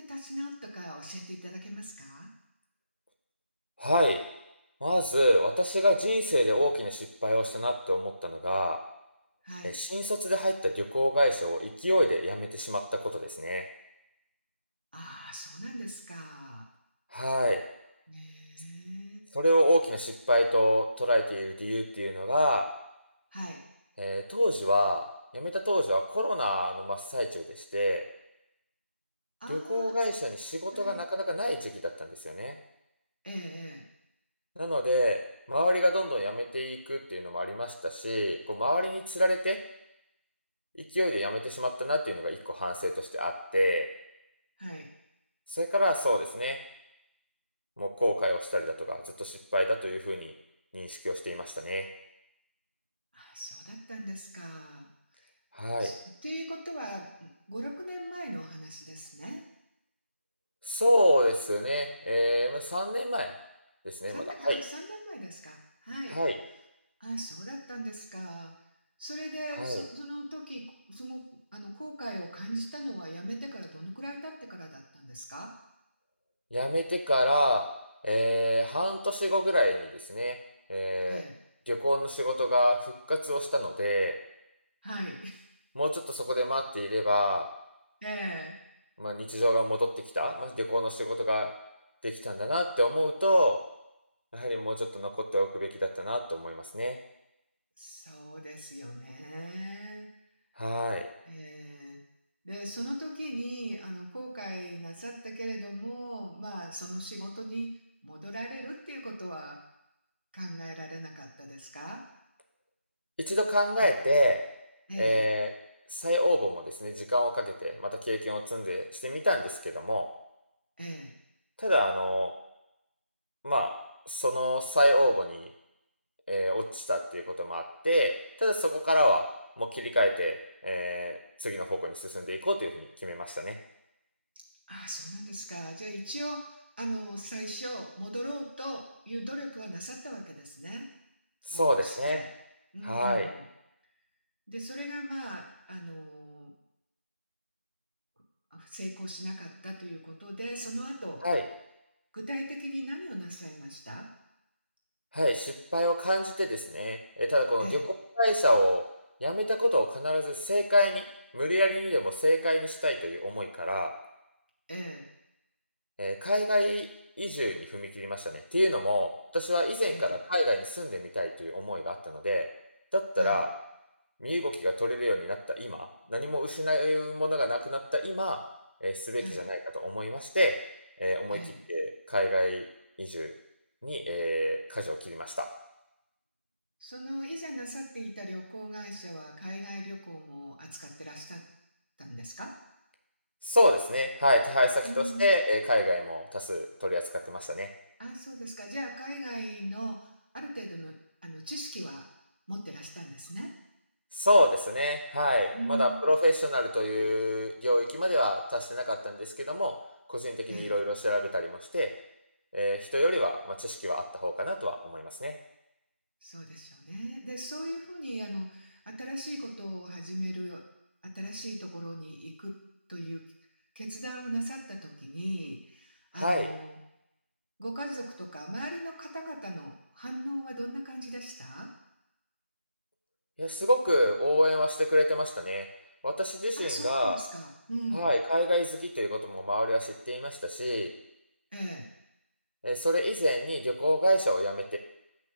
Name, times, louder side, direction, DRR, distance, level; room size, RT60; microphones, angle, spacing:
voice 1, 0.0-2.3 9.4-9.8 14.9-16.7 18.1-19.2 23.3-23.6 29.4-29.9 30.7-31.0 33.2-33.9 44.6-44.9 53.1-54.9 55.8-56.0 56.2-59.4 64.1-66.2 67.0-68.5 69.0-75.5 81.1-81.4 84.8-85.4 88.0-88.6 97.8-100.1 101.2-102.0 102.4-109.6 110.3-112.0 114.9-115.2 120.8-121.1 134.7-140.9 141.5-142.3 142.7-143.4 144.5-146.5 148.5-151.3 152.1-154.1 157.6-157.8 164.7-165.1 169.9-170.1 173.2-173.4 179.2-179.4 181.3-181.6 186.8-191.4 192.0-192.5 194.8-195.3 198.0-200.1 200.3-202.1 202.5-203.5 205.5-206.0 210.5-210.7 216.2-220.6 221.0-222.6 222.9-223.3 223.7-226.8 227.6-231.7 236.6-238.1 241.5-241.9, right 1 dB, 50° right, -2 dB, 1.5 m, -39 dB
voice 2, 3.8-4.2 4.8-8.8 9.6-13.6 17.1-17.6 19.3-22.6 24.0-25.0 25.3-28.0 29.5-32.6 34.6-35.2 35.5-39.6 40.9-43.9 45.5-46.6 47.8-50.3 50.7-51.8 55.5-55.9 60.7-63.3 63.8-64.6 66.1-66.3 69.6-69.8 76.5-77.6 78.0-80.4 80.7-81.2 81.7-84.2 85.7-87.5 89.0-89.9 90.1-91.5 92.0-93.6 94.3-97.0 100.6-101.1 113.3-114.4 115.0-115.5 115.9-120.1 121.6-122.3 123.4-123.7 124.1-125.5 126.3-128.1 128.4-129.2 129.6-130.4 130.6-133.6 141.5-142.2 142.8-143.3 151.2-151.4 155.1-158.8 159.2-161.0 161.3-163.9 166.0-166.9 167.2-172.5 172.9-173.5 174.2-178.4 178.8-180.5 181.0-181.4 181.7-182.7 183.0-183.3 183.8-185.5 193.4-197.7 204.1-209.7 210.1-211.9 212.5-215.3 226.2-226.5 233.4-235.6 236.0-237.2 237.9-240.9 242.6-244.8, equal, 50° left, 4 dB, 0.8 m, -27 dB
8.6 x 3.2 x 6.0 m, 0.87 s
figure-of-eight pair, 175°, 7 cm